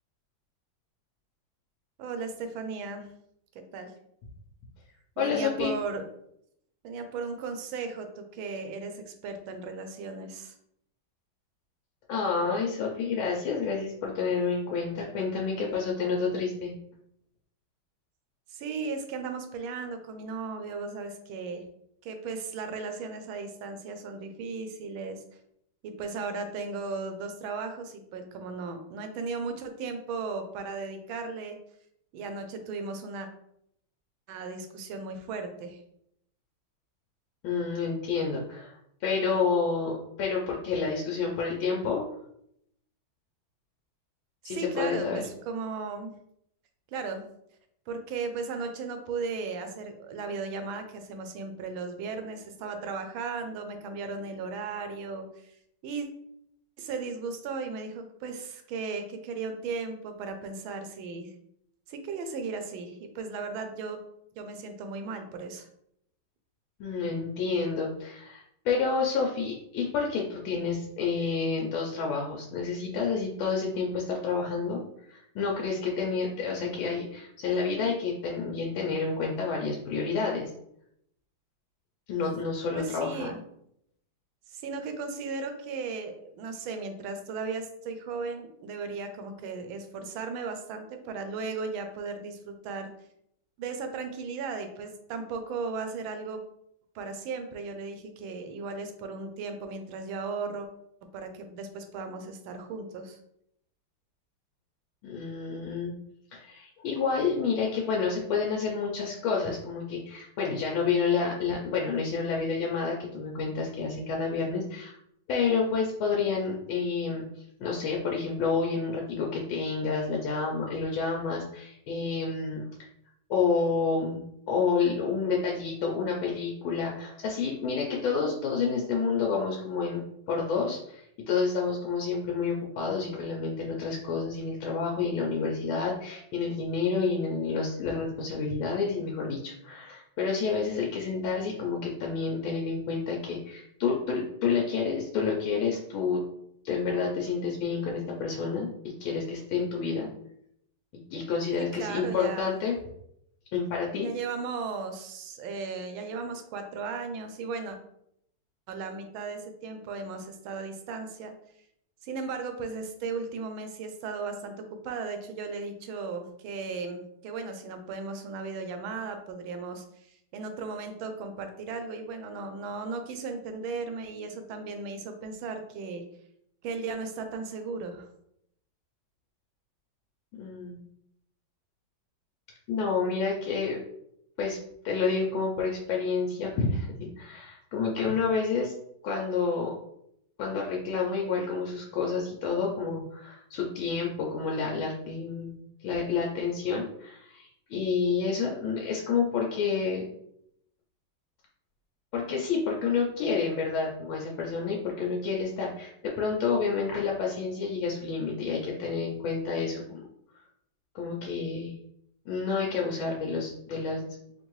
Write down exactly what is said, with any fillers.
Hola Estefanía, ¿qué tal? Hola Venía Sofi, por, venía por un consejo, tú que eres experta en relaciones. ay Sofi, gracias, gracias por tenerme en cuenta. Cuéntame qué pasó, te noto triste. Sí, es que andamos peleando con mi novio, vos sabes que, que pues las relaciones a distancia son difíciles y pues ahora tengo dos trabajos y pues como no, no he tenido mucho tiempo para dedicarle y anoche tuvimos una, una discusión muy fuerte. Mm, entiendo, pero, pero ¿por qué la discusión por el tiempo? Si Sí, se puede claro, saber. pues como, claro. Porque pues anoche no pude hacer la videollamada que hacemos siempre los viernes, estaba trabajando, me cambiaron el horario y se disgustó y me dijo pues que, que quería un tiempo para pensar si, si quería seguir así y pues la verdad yo, yo me siento muy mal por eso. Mm, entiendo. Pero Sofi, ¿y por qué tú tienes eh, dos trabajos? ¿Necesitas así todo ese tiempo estar trabajando? ¿No crees que tenía, te- o sea, que hay, o sea, en la vida hay que también tener en cuenta varias prioridades, no, no solo Pues trabajar? sí, sino que considero que, no sé, mientras todavía estoy joven, debería como que esforzarme bastante para luego ya poder disfrutar de esa tranquilidad y pues tampoco va a ser algo para siempre. Yo le dije que igual es por un tiempo mientras yo ahorro para que después podamos estar juntos. Mm, Igual, mira que, bueno, se pueden hacer muchas cosas, como que, bueno, ya no vieron la, la, bueno, no hicieron la videollamada que tú me cuentas que hacen cada viernes, pero pues podrían, em, no sé, por ejemplo, hoy en un ratico que tengas, la llama, lo llamas, em, o, o l- un detallito, una película. O sea, sí, mira que todos, todos en este mundo vamos como en por dos y todos estamos como siempre muy ocupados y con la mente en otras cosas y en el trabajo y en la universidad y en el dinero y en el- los, las responsabilidades y mejor dicho. Pero sí a veces hay que sentarse y como que también tener en cuenta que tú, tú, tú la quieres, tú lo quieres, tú en verdad te sientes bien con esta persona y quieres que esté en tu vida y, y Sí, consideras que es claro, ya, importante en- para ya ti. llevamos, eh, ya llevamos cuatro años y bueno, la mitad de ese tiempo hemos estado a distancia. Sin embargo, pues este último mes sí he estado bastante ocupada. De hecho, yo le he dicho que, que bueno, si no podemos una videollamada, podríamos en otro momento compartir algo. Y bueno, no, no, no quiso entenderme y eso también me hizo pensar que, que él ya no está tan seguro. Mm, No, mira que, pues te lo digo como por experiencia, pero así, como que uno a veces cuando, cuando reclama igual como sus cosas y todo, como su tiempo, como la, la, el- la, la atención, y eso mm, es como porque, porque sí, porque uno quiere en verdad como a esa persona y porque uno quiere estar. De pronto, obviamente, la paciencia llega a su límite y hay que tener en cuenta eso como, como que no hay que abusar de los, de las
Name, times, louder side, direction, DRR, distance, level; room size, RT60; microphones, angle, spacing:
voice 1, 2.0-3.1 3.5-3.9 5.2-6.1 6.8-10.5 18.5-21.6 22.0-25.2 25.8-31.6 32.1-33.3 34.3-35.8 44.4-46.1 46.9-47.2 47.9-55.5 55.8-56.1 56.8-61.3 61.9-64.0 64.3-65.7 82.7-83.4 84.5-92.9 93.6-96.4 96.9-100.7 101.1-103.2 151.8-152.5 154.0-157.8 158.7-161.3 162.0-176.0 176.6-178.1, right 4 dB, 80° right, 7 dB, 1.4 m, -36 dB
voice 2, 5.2-5.7 12.1-16.7 37.4-42.0 44.4-45.2 66.8-74.8 75.1-80.5 82.1-83.3 105.0-105.9 106.3-115.0 115.3-122.7 123.3-124.2 124.5-146.2 146.6-150.1 151.1-152.8 153.5-154.1 180.4-180.8 182.7-183.8 184.4-184.6 184.8-188.7 189.0-189.7 190.4-200.0 202.1-210.0 210.9-211.7 212.3-214.0, left 5 dB, 80° left, -2 dB, 1.4 m, -29 dB
4.5 x 2.6 x 3.0 m, 0.74 s
omnidirectional pair, 2.2 m